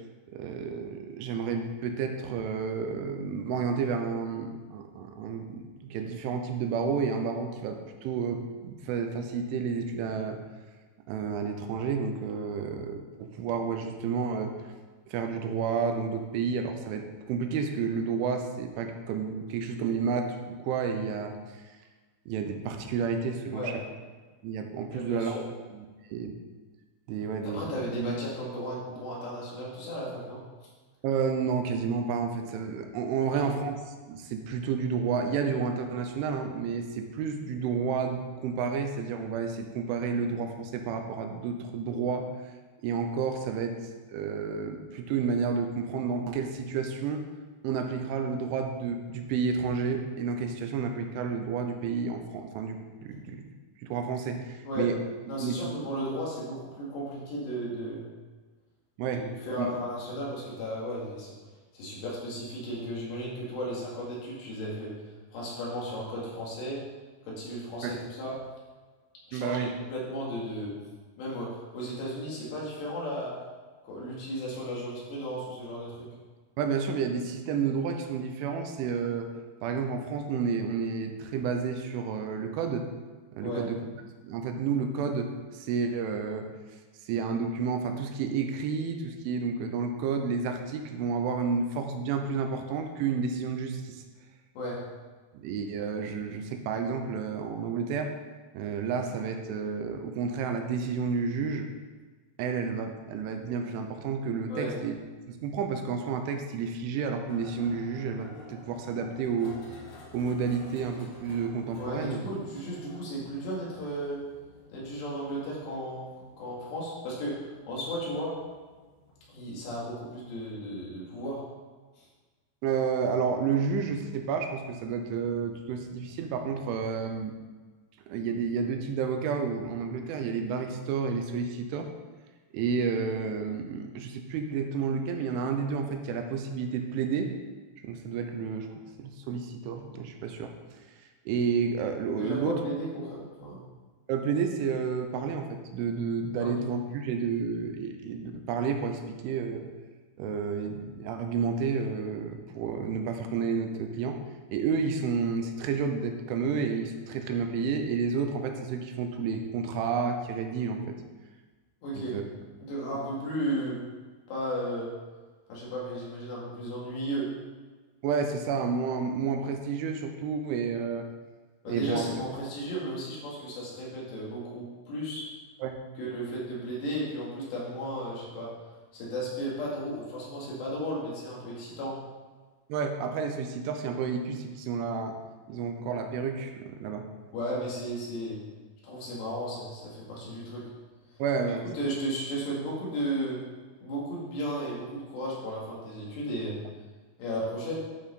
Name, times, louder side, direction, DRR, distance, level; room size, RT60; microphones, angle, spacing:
voice 1, 0.3-10.4 11.1-14.6 15.1-21.4 22.3-23.8 24.4-25.4 25.7-25.9 26.1-26.3 27.1-27.6 28.0-28.1 31.0-33.8 34.1-42.3 42.8-43.8 44.1-47.2 47.6-53.5 53.8-55.0 55.3-55.6 59.0-59.2 59.6-59.7 67.8-67.9 69.3-69.7 76.6-79.3 79.6-82.9 83.3-83.8 84.2-86.5 87.0-94.0 95.3-98.1 98.5-101.7 102.4-105.0 105.3-109.6 110.1-112.2 122.6-127.4 128.1-131.9 132.5-137.3 137.8-140.5 141.3-142.6 144.1-149.6 150.2-154.2 154.5-161.0 162.0-162.2 168.0-171.1 171.7-172.1 175.6-175.8 182.7-185.2 185.5-187.1 191.2-191.7, right 5 dB, 85° right, 5 dB, 3.3 m, -30 dB
voice 2, 24.9-25.4 27.4-30.4 33.3-33.5 54.7-54.9 55.3-58.0 59.1-61.3 61.7-64.9 65.3-66.8 67.2-68.4 69.3-70.7 71.2-73.4 73.8-76.1 83.4-83.7 94.6-94.8 104.5-104.7 111.7-114.2 114.7-116.1 116.4-118.3 119.3-121.4 122.0-122.1 142.2-143.6 146.4-146.5 161.8-162.2 162.6-163.8 164.3-164.9 165.5-167.3 171.6-175.3 176.0-178.5 178.9-182.0 187.3-188.4 188.8-190.6 191.7-193.4 193.8-196.6 197.2-197.8, equal, 65° left, -5 dB, 4.2 m, -34 dB
sound 1, 107.3-120.6, left 2 dB, 90° left, 4.0 m, -52 dB
11.5 x 6.1 x 4.2 m, 1.3 s
omnidirectional pair, 5.5 m